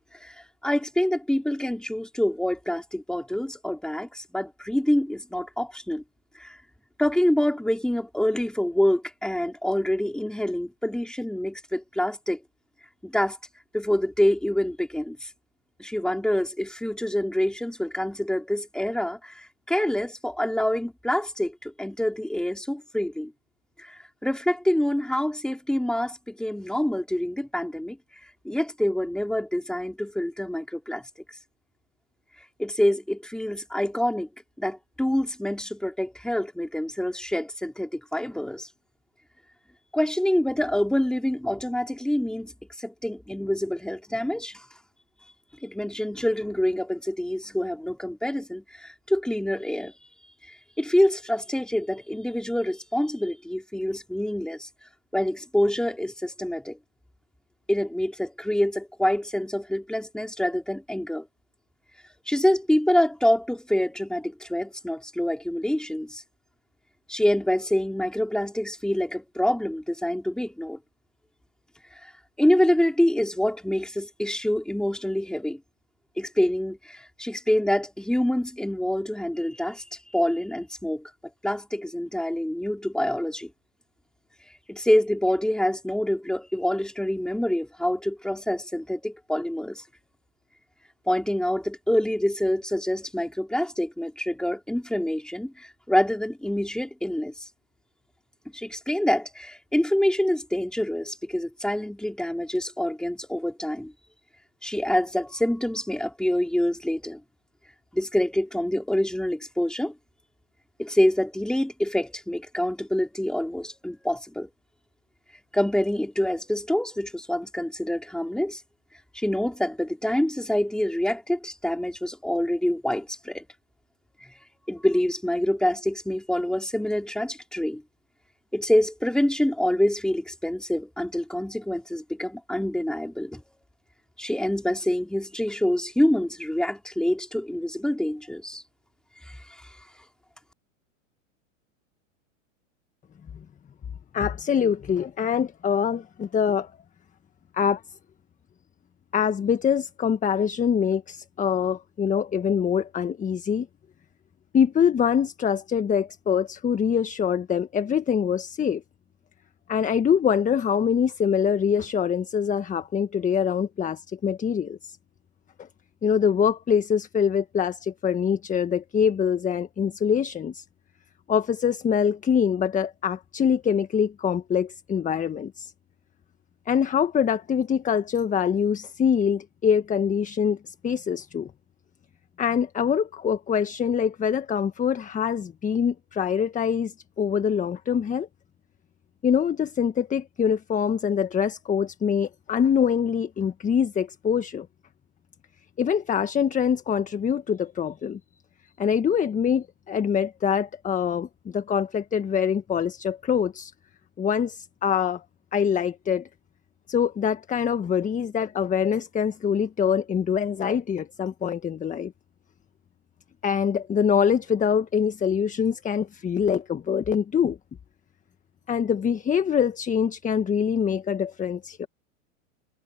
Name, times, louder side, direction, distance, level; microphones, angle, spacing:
voice 1, 0.6-6.0 6.4-6.6 7.0-12.4 13.0-13.4 13.7-15.3 15.8-23.3 23.8-28.0 28.4-31.0 32.6-34.3 34.6-38.7 39.9-44.6 45.6-49.9 50.4-54.7 55.1-56.8 57.7-61.2 62.3-66.2 67.1-70.8 71.9-72.1 72.4-75.6 76.2-79.8 80.1-81.0 81.4-83.5 84.7-89.8 91.1-97.4 98.5-103.9 104.6-107.2 107.9-109.9 110.8-114.5 115.5-118.6 119.1-123.4 124.2-124.3 124.7-127.8 128.5-133.4 134.2-138.6 139.3-139.7, left 1 dB, ahead, 3.9 m, -26 dB
voice 2, 144.1-146.7 147.5-147.8 149.1-153.7 154.5-158.8 159.7-165.0 166.0-170.6 171.3-175.7 176.7-181.5 182.4-188.3 189.2-194.7 195.8-198.2 198.8-203.7 204.2-205.2 205.5-206.3 206.9-212.1 213.4-217.6 218.7-221.9, left 7 dB, 20° left, 1.6 m, -24 dB
hypercardioid pair, 110°, 39 cm